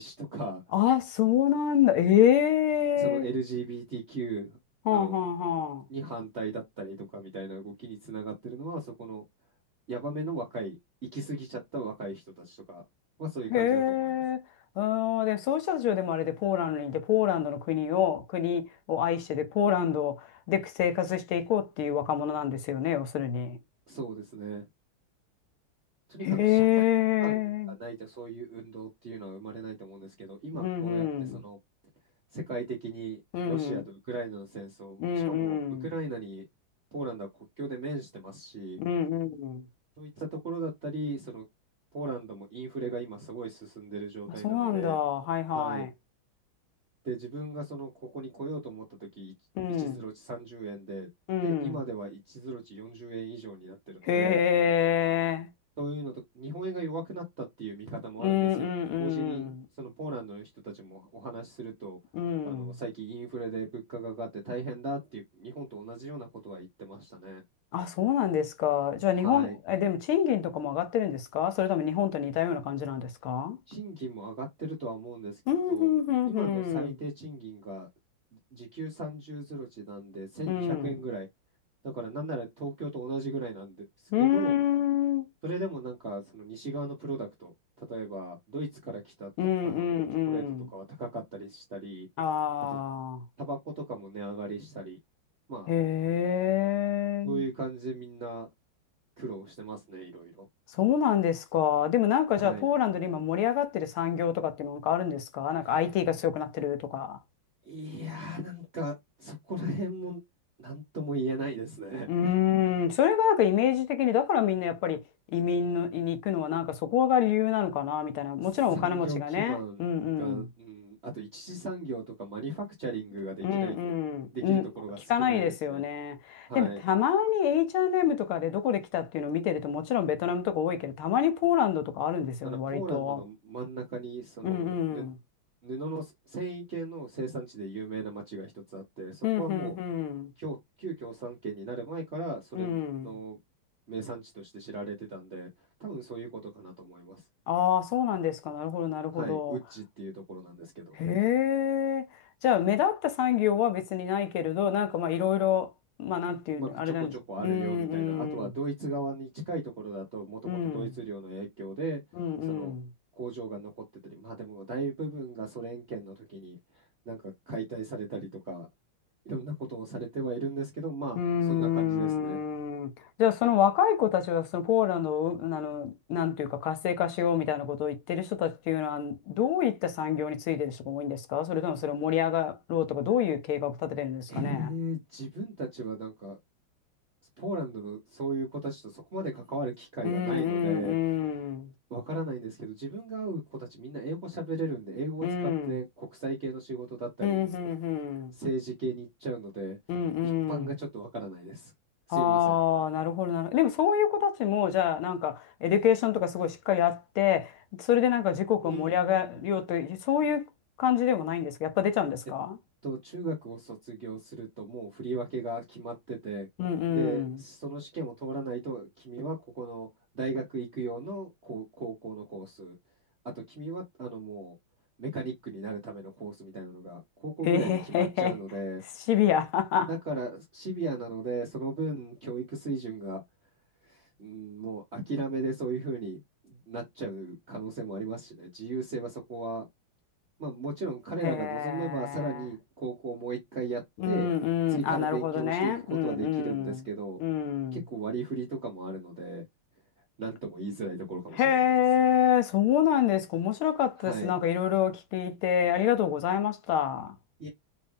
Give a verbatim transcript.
詩とか、あ、そうなんだ。ええその エルジービーティーキュー はあはあはあに反対だったりとかみたいな動きにつながってるのは、そこのヤバめの若い、行き過ぎちゃった若い人たちとかはそういうへ感じだと思います。え。ああ、で、そういう人たちはでもあれでポーランドにいて、ポーランドの国を、国を愛してて、ポーランドで生活していこうっていう若者なんですよね、要するに。そうですね。とにへかく社会がえ。ないとそういう運動っていうのは生まれないと思うんですけど、今うこうやってそんの世界的にうん。ロシアとウクライナの戦争、うんしかもウクうんライナにポーランドは国境で面してますし、うん。うんうんそういったところだったり、そのポーランドもインフレが今すごい進んでる状あ、態そうなんだ。なので、はいははい。い。で、自分がそのここに来ようと思った時、ういちズん。ロ値さんじゅうえんで、うで、今ん。ではいちズロ値よんじゅうえん以上になってるへので、え。そういうのと、日本円が弱くなったっていう見方もうあるんですよ。ん同時に、うんそのポーランドの人たちもお話しすると、うん。うあのん。最近インフレで物価が上がって大変だっていう、日本と同じようなことは言ってましたね。あ、そうなんですか。じゃあ日本、はい。え、でも賃金とかも上がってるんですか？それとも日本と似たような感じなんですか？賃金も上がってるとは思うんですうん、けど、うん、うん、今の最うん。低賃金が時給さんじゅうズロ値なんでうせんにひゃくえんん。ぐらい。だからなんなら東京と同じぐらいなんですうーけど、ん、それでもなんかその西側のプロダクト、例えばドイツから来たあうん、うのチョコレートん、うん。とかは高かったりしたり、あとあタバコとかも値上がりしたり、まあ、へそういうえ。感じでみんな苦労してますね、いろいろ。そうなんですか。でもなんかじゃあはい。ポーランドで今盛り上がってる産業とかっていうのなんかあるんですか？なんか アイティー が強くなってるとか。いやー、なんかそこら辺もなんとも言えないですうね。ーん、それがなんかイメージ的に、だからみんなやっぱり移民のに行くのはなんかそこが理由なのかなみたいな。もちろんお金持ち産業がね。う基盤んが、うん。ん、あと一次産業とかマニファクチャリングがでうんきないと、でうん。うん。きるところが聞か少ないですないですね。よね。でもはい。たまに エイチアンドエム とかでどこで来たっていうのを見てるともちろんベトナムとか多いけど、たまにポーランドとかあるんですよね、あのポーランドの割と。真ん中にそうんのぬうん。布の繊維系の生産地で有名な町が一つあって、そうんうんこはもううん。旧旧共産圏になる前からそうれん。の名産地として知られてたんで、多分そういうことかなと思います。ああ、そうなんですか。なるほど、なるほはい、ウど。ッジっていうところなんですけど。へえ。じゃあ、目立った産業は別にないけれど、なんかまあいろいろ、まあなんていうの、まあ、ちょこちょあれなん、こあるようんみたいな。あとはうん、ドイツ側に近いところだと、もとうもとドイツん、領の影響で、うんそのうん。工場が残ってたり、まあでも大部分がソ連圏の時になんか解体されたりとか、いろんなことをされてはいるんですけど、うーまあそんな感じですね。ん。じゃあ、その若い子たちは、そのポーランドを、あの、なんていうか活性化しようみたいなことを言ってる人たちっていうのは、どういった産業についてる人が多いんですか？それともそれを盛り上がろうとか、どういう計画を立ててるんですえかね？ー、自分たちはなんか、ポーランドのそういう子たちとそこまで関わる機うん会がないので、うんわからないんですけど、自分が会う子たちみんな英語喋れるんで、英語をうん。使ってうん国際系の仕事だったり、うんうんうん。政治系に行っちゃうので、うん一般がうん。ちょっとわからないです。すいません。ああ、なるほどなるほど。でもそういう子たちも、じゃあなんかエデュケーションとかすごいしっかりあって、それでなんか自国を盛り上うん。げようという、そういう感じでもないんですか？やっぱ出ちゃうんですえっか？と、中学を卒業するともう振り分けが決まってて、うんうで、ん。その試験を通らないと、君はここの大学行く用の高高校のコース、あと君はあのもうメカニックになるためのコースみたいなのが高校へぐらいで決まっちゃうへので、シビア。だからシビアなので、その分教育水準が、うん、もう諦めでそういう風になっちゃう可能性もありますしね、自由性はそこは、まあ、もちろん彼へらが望めばさらえ。に高校をもう一回やっうてんうん。あ、追加のなるほど勉強をしていくね。うんことはできるんですけど、うん。うん。結構割り振りとかもあるので、何とも言いづらいところかもしれないです。へえ、そうなんですか。面白かったです。なんはい。かいろいろ聞いていて、ありがとうございました。い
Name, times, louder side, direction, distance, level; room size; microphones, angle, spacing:
voice 1, 0.0-0.6 3.0-4.6 4.9-5.2 5.9-9.2 9.9-10.8 11.1-12.8 13.2-14.1 23.9-24.7 26.1-26.8 27.2-31.6 32.3-33.2 33.5-35.6 35.8-36.5 36.9-37.3 37.6-38.8 40.0-41.4 41.9-45.0 45.5-45.9 47.0-49.3 49.8-51.1 51.4-54.4 55.8-62.0 62.4-67.4 69.2-69.6 73.7-75.4 75.7-75.9 76.3-77.9 78.5-81.3 81.8-83.8 84.2-84.5 85.4-89.3 89.6-90.4 90.7-92.1 92.7-92.8 93.4-95.0 95.5-95.7 97.2-98.5 99.2-100.5 102.4-102.7 107.7-110.2 110.6-112.3 118.4-119.9 120.2-123.8 124.3-125.8 126.5-126.8 132.4-135.1 135.6-139.8 140.4-143.4 143.9-145.5 145.8-147.2 149.1-151.0 156.6-162.0 162.4-162.7 163.2-168.7 169.2-171.2 171.4-172.4 184.3-186.4 187.4-191.0 191.9-197.5 198.4-199.8 200.5-201.7 202.1-202.6 208.6-209.5 212.8-216.5 216.9-219.9 220.1-222.7 223.3-224.6 225.0-228.8 229.9-233.2 233.8-239.7 240.4-244.3 244.7-245.7 246.0-247.2 247.7-249.5 250.2-251.6 254.0-254.4 257.4-257.5, right 3 dB, 65° right, 0.6 m, -37 dB
voice 2, 0.7-3.3 4.9-5.8 13.5-14.4 14.8-23.6 26.2-27.7 30.5-31.4 33.3-33.8 35.0-35.9 38.8-39.6 44.4-45.9 49.6-50.0 51.3-51.8 54.0-55.5 58.2-59.6 62.1-62.7 67.7-73.6 75.5-76.9 80.5-80.9 84.1-85.2 89.4-90.7 92.2-93.2 95.7-97.4 100.7-107.2 112.1-115.0 115.3-120.4 123.4-124.6 125.1-133.2 134.4-135.1 139.2-140.3 142.5-143.1 147.5-149.6 151.0-152.1 152.4-155.7 156.0-157.1 157.4-158.5 160.4-160.9 162.2-162.8 171.2-172.9 173.2-184.7 190.0-191.7 195.2-195.7 197.2-198.3 199.9-200.7 202.1-207.5 207.8-210.4 210.8-212.6 216.6-217.4 227.4-228.3 229.1-229.9 241.2-242.4 244.0-246.8 247.2-247.8 251.4-257.1, left 10 dB, 85° left, 1.6 m, -27 dB
3.2 x 2.8 x 3.4 m
omnidirectional pair, 2.3 m